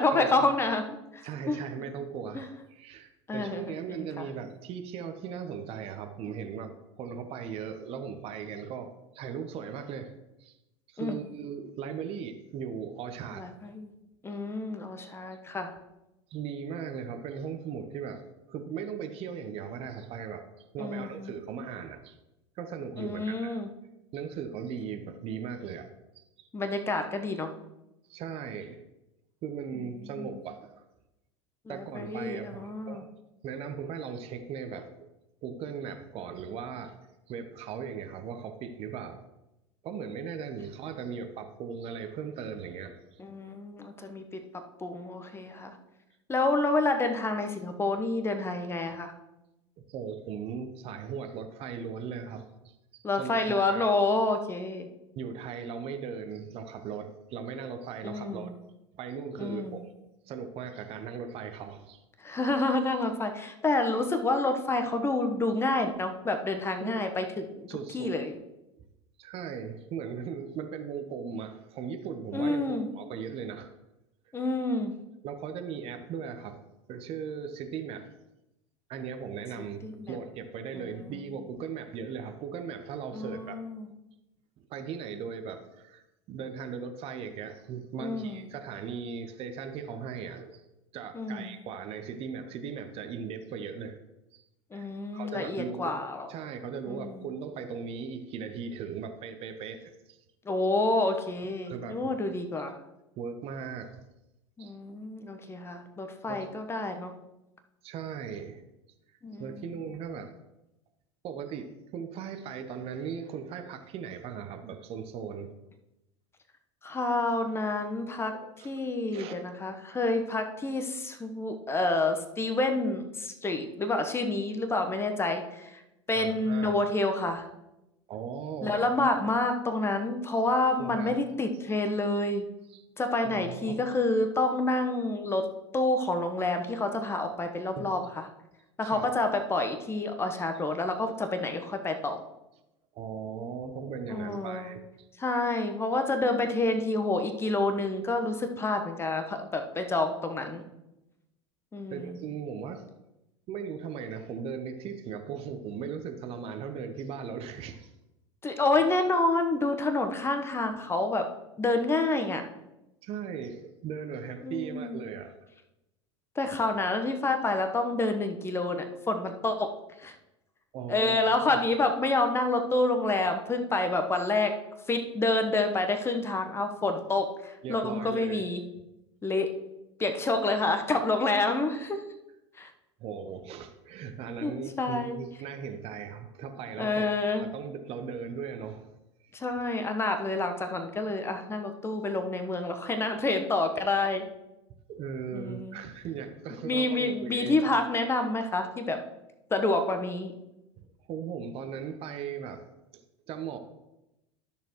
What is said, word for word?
ต้องไปเข้าห้องน้ำใช่ใช่ไม่ต้องกลัวแต่ช่วงนี้มันจะมีแบบที่เที่ยวที่น่าสนใจอะครับผมเห็นแบบคนเขาไปเยอะแล้วผมไปกันก็ถ่ายรูปสวยมากเลยคือไลบรารีอยู่ออชาร์ดอืมออชาร์ดค่ะดีมากเลยครับเป็นห้องสมุดที่แบบคือไม่ต้องไปเที่ยวอย่างเดียวก็ได้ครับไปแบบเราไปเอาหนังสือเขามาอ่านอ่ะก็สนุกอยู่เหมือนกันนะหนังสือเขาดีแบบดีมากเลยอ่ะบรรยากาศก็ดีเนาะใช่คือมันสงบอ่ะแต่ก่อนไปอ่ะแนะนำคุณป้าลองเช็คในแบบ Google Map ก่อนหรือว่าเว็บเขาอย่างเงี้ยครับว่าเขาปิดหรือเปล่าก็เหมือนไม่แน่ใจเหมือนเขาอาจจะมีแบบปรับปรุงอะไรเพิ่มเติมอย่างเงี้ยอืมอาจจะมีปิดปรับปรุงโอเคค่ะแล้วแล้วเวลาเดินทางในสิงคโปร์นี่เดินทางยังไงอะคะโอ้โหผมสายหวดรถไฟล้วนเลยครับรถไฟล้วนโอโอเคอยู่ไทยเราไม่เดินเราขับรถเราไม่นั่งรถไฟเราขับรถไปนู่นคือผมสนุกมากกับการนั่งรถไฟเขานั่งรถไฟแต่รู้สึกว่ารถไฟเขาดูดูง่ายเนาะแบบเดินทางง่ายไปถึงทุกที่เลยใช่เหมือนมันเป็นวงกลมอะของญี่ปุ่นผมว่ายังวงกลมกว่าเยอะเลยนะอืมแล้วเขาจะมีแอปด้วยครับชื่อ City Map อันนี้ผมแนะนำโหลดเก็บไว้ได้เลยดีกว่า Google Map เยอะเลยครับ Google Map ถ้าเราเสิร์ชแบบไปที่ไหนโดยแบบเดินทางโดยรถไฟอย่างเงี้ยบางทีสถานีสเตชันที่เขาให้อ่ะจะไกลกว่าใน City Map City Map จะอินเดปกว่าเยอะเลยเขาละเอียดกว่าใช่เขาจะรู้แบบคุณต้องไปตรงนี้อีกกี่นาทีถึงแบบเป๊ะเป๊ะเป๊ะโอ้โอเคโอ้ดูดีกว่าเวิร์กมากอืมโอเคค่ะรถไฟก็ได้เนาะใช่แล้วที่นู่นก็แบบปกติคุณฝ้ายไปตอนนั้นนี่คุณฝ้ายพักที่ไหนบ้างครับแบบโซนๆคราวนั้นพักที่เดี๋ยวนะคะเคยพักที่เอ่อสตีเวนสตรีทหรือเปล่าชื่อนี้หรือเปล่าไม่แน่ใจเป็นโนโวเทลค่ะแล้วลำบากมากตรงนั้นเพราะว่ามันไม่ได้ติดเทรนเลยจะไปไหนทีก็คือต้องนั่งรถตู้ของโรงแรมที่เขาจะพาออกไปเป็นรอบๆค่ะแล้วเขาก็จะไปปล่อยที่ออชาร์ดโรดแล้วเราก็จะไปไหนก็ค่อยไปต่ออ๋อต้องเป็นอย่างนั้นไปใช่เพราะว่าจะเดินไปเทรนทีโหอีกกิโลนึงก็รู้สึกพลาดเหมือนกันแบบไปจองตรงนั้นแต่จริงๆผมว่าไม่รู้ทำไมนะผมเดินในที่สิงคโปร์ผมไม่รู้สึกทรมานเท่าเดินที่บ้านเราเลยโอ้ยแน่นอนดูถนนข้างทางเขาแบบเดินง่ายอ่ะใช่เดินแบบแฮปปี้มากเลยอ่ะแต่คราวนั้นที่ฝ้ายไปแล้วต้องเดินหนึ่งกิโลเนี่ยฝนมันตกเออแล้วคราวนี้แบบไม่ยอมนั่งรถตู้โรงแรมเพิ่งไปแบบวันแรกฟิตเดินเดินไปได้ครึ่งทางเอาฝนตกลมก็ไม่มีเละเปียกโชกเลยค่ะกลับโรงแรมโอ้อันนั้นใช่น่าเห็นใจครับถ้าไปแล้วเราต้องเราเดินด้วยเนาะใช่อนาถเลยหลังจากนั้นก็เลยอ่ะนั่งรถตู้ไปลงในเมืองแล้วค่อยนั่งเทรนต่อก็ได้เออมีมีมีที่พักแนะนำไหมคะที่แบบสะดวกกว่านี้ของผมตอนนั้นไปแบบจะเหมาะ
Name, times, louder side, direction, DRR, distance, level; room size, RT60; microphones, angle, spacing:
voice 1, 0.0-1.6 2.3-2.5 3.3-4.2 11.0-11.2 13.3-13.9 14.2-15.7 20.8-21.3 23.0-23.7 26.5-27.5 30.0-30.4 31.7-33.1 43.2-44.4 44.8-45.7 46.3-49.1 53.0-54.9 58.0-58.5 59.4-59.8 62.2-67.7 67.9-68.3 72.3-72.9 74.3-74.9 79.8-80.2 80.7-81.1 83.1-83.9 88.0-88.4 91.1-91.5 94.7-96.3 96.9-97.2 100.5-102.8 104.6-107.1 109.2-109.7 116.8-118.3 118.6-125.8 126.1-127.5 128.6-132.5 133.0-135.5 135.7-138.2 138.8-142.2 144.1-144.7 145.2-150.6 151.7-152.2 158.4-161.3 161.6-162.4 164.4-165.0 166.3-169.7 170.0-170.1 170.9-174.5 174.9-178.6 179.2-179.5 180.0-182.0 182.6-182.7 184.4-185.2 186.8-187.5 189.3-194.3 195.3-195.8 196.6-199.0 199.5-200.3, left 2 dB, 15° left, 7 dB, 1.1 m, -28 dB
voice 2, 1.2-10.1 10.4-10.6 10.9-13.5 16.3-20.4 20.7-22.2 22.6-23.6 24.1-25.9 26.4-26.5 28.1-28.8 29.4-30.7 31.7-33.1 33.4-35.1 35.4-36.9 37.3-39.2 39.8-43.0 49.8-53.3 53.6-53.8 55.2-58.5 59.0-59.8 60.3-62.0 66.8-67.0 67.7-68.1 69.2-73.7 75.2-76.6 76.9-78.1 78.9-83.6 84.6-90.6 90.9-94.0 94.3-94.4 94.7-100.2 101.6-102.1 102.6-102.7 103.2-104.0 104.6-104.8 106.3-106.5 107.8-108.6 109.4-110.3 111.2-115.5 118.3-118.7 119.1-119.3 126.1-126.8 128.1-129.1 130.8-131.2 132.7-132.8 133.2-133.8 137.8-137.9 138.8-139.1 142.9-145.1 151.9-152.9 153.5-157.9 163.0-165.4 170.7-171.2 177.6-178.4 183.0-187.0 187.4-188.9 189.2-189.3 194.9-197.6 201.1-202.6 202.9-203.6, right 7 dB, 40° right, 7 dB, 0.9 m, -38 dB
12.5 x 6.8 x 3.1 m, 0.93 s
figure-of-eight pair, 80°, 16 cm